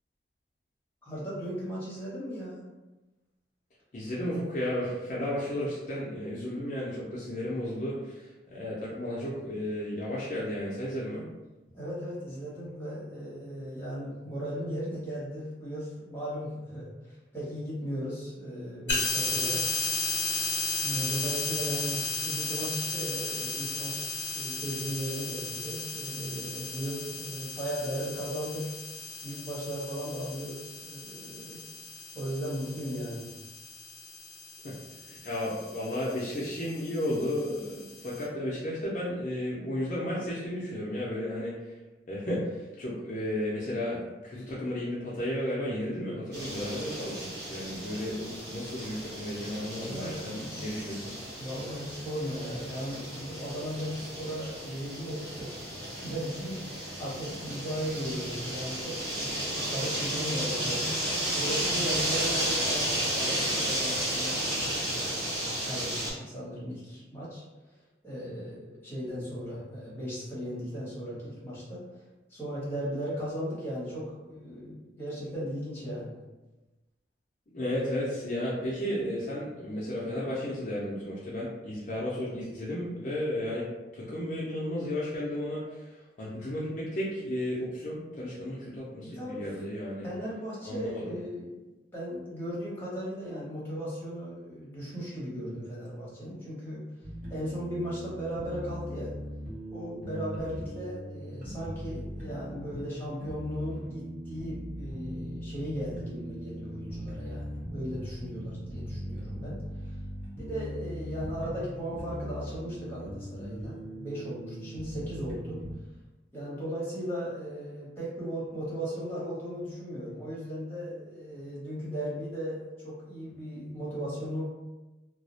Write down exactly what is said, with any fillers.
Arda dünkü maçı izledin mi ya? İzledim Ufuk ya. Fena başladılar cidden. E, üzüldüm yani. Çok da sinirim bozuldu. E, takım bana çok e, yavaş geldi yani. Sen izledin mi? Evet evet izledim ve e, yani moralim yerine geldi. Bu yıl malum pek iyi gitmiyoruz e, Beşiktaş olarak. E, dolayısıyla yani dünkü maç, e, dünkü maç e, keyfim yerine geldi. E, bu yıl e, bayağı değerli kazandık. Büyük maçlar falan da alıyoruz. E, o yüzden mutluyum yani. Ya vallahi Beşiktaş için iyi oldu. Fakat Beşiktaş'ta ben e, oyuncular maç seçtiğini düşünüyorum ya. Böyle hani çok e, mesela kötü takımları yenildi. Pataya galiba yenildi mi? Hatırlamıyorum. Beraber kalmıştı. Yani böyle nasıl büyük takım yenildiğini anlamadım da. Sen ne düşünüyorsun? Vallahi hiç sorma ya. Ben Adana Demirspor'a yenilmek ve bizim artık mücadele ediyoruz. Yani çok garip bir durum var. Yönetim yönetmenler artık kaybetmiştik sanırım ilk maç. Ee, şeyden sonra e, beş sıfır yendikten sonraki ilk maçta. Sonraki derbileri kazandık yani çok e, gerçekten ilginç yani. Evet evet ya peki e, sen mesela Fenerbahçe'yi nasıl değerlendiriyorsun maçta? Ben iz Fenerbahçe olarak iz- izledim ve e, yani takım böyle inanılmaz yavaş geldi bana. Hani hücuma gitmek tek e, opsiyon Talisca'nın şut atması gibi Ya geldi yani Fenerbahçe, anlamadım. e, ben gördüğüm kadarıyla yani motivasyonu e, düşmüş gibi gördüm Fenerbahçe'nin. Çünkü en son bir maçta berabere kaldı ya. O beraberlikle e, sanki yani böyle şampiyonluğun gittiği e, şeyi geldi gibime geliyor oyunculara yani. Öyle düşünüyorlar diye düşünüyorum ben. Bir de e, yani aradaki puan farkı da açılmıştı Galatasaray'la. Beş olmuştu. Şimdi sekiz oldu. Yani dolayısıyla e, pek bir mot- motivasyonlar olduğunu düşünmüyorum. O yüzden de e, dünkü derbi de çok iyi bir motivasyonu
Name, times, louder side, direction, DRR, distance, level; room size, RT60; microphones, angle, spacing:
voice 1, 1.0-2.6 11.7-19.7 20.8-28.7 29.2-31.6 32.1-33.3 49.5-51.1 51.4-61.0 61.3-67.4 68.0-71.8 72.3-76.1 89.0-89.6 90.0-91.6 91.9-96.8 97.3-99.1 99.7-109.6 110.4-115.6 116.3-124.4, equal, 15° left, -8 dB, 0.7 m, -37 dB
voice 2, 3.9-11.2 34.6-34.7 35.1-41.7 42.1-51.1 77.5-83.7 83.9-90.1 90.6-91.0, left 1 dB, 45° left, -7 dB, 0.4 m, -33 dB
sound 1, 18.9-38.2, left 3 dB, 85° left, 0.6 m, -35 dB
sound 2, 46.3-66.1, right 1 dB, 90° right, 1.0 m, -33 dB
sound 3, 97.0-115.7, equal, 45° right, 0.7 m, -40 dB
2.3 x 2.0 x 2.6 m, 1.1 s
head